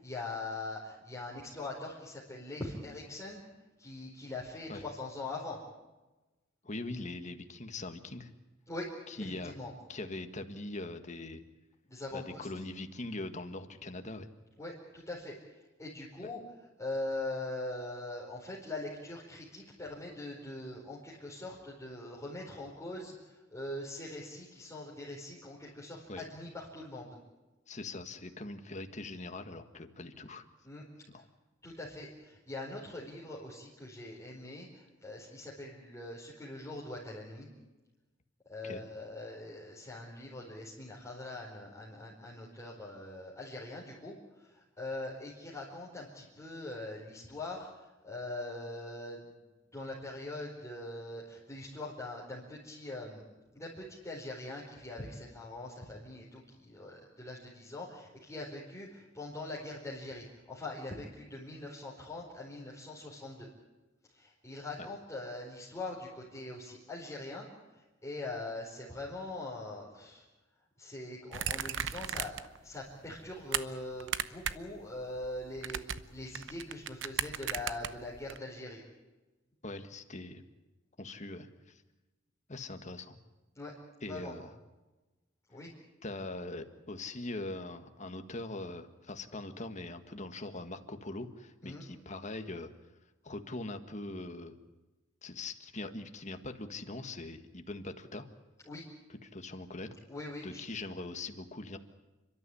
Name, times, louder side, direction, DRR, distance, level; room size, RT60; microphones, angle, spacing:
voice 1, 0.0-3.4 3.8-5.6 8.7-9.7 11.9-12.5 14.6-16.4 16.8-27.2 30.6-30.8 31.6-37.5 38.4-49.2 49.7-53.2 53.5-63.5 64.1-70.2 70.8-72.3 72.6-78.8 83.5-83.7 84.1-84.3 85.5-85.7 91.6-91.8 98.6-98.8 100.1-100.6, left 2 dB, 15° left, -6 dB, 4.7 m, -42 dB
voice 2, 6.6-8.3 9.1-9.5 9.9-11.4 12.1-14.3 16.2-16.3 26.1-26.2 27.7-30.4 31.1-31.3 38.6-38.8 64.8-64.9 79.6-80.4 81.0-81.8 82.5-83.2 84.0-84.5 86.0-92.7 93.2-94.5 95.2-98.3 99.2-99.9 100.4-101.8, left 2 dB, 40° left, 7 dB, 1.7 m, -42 dB
sound 1, 71.3-72.6 72.9-73.6 74.0-74.7 75.0-78.4, right 8 dB, 70° right, 0.9 m, -36 dB
30.0 x 13.0 x 9.9 m, 1.1 s
head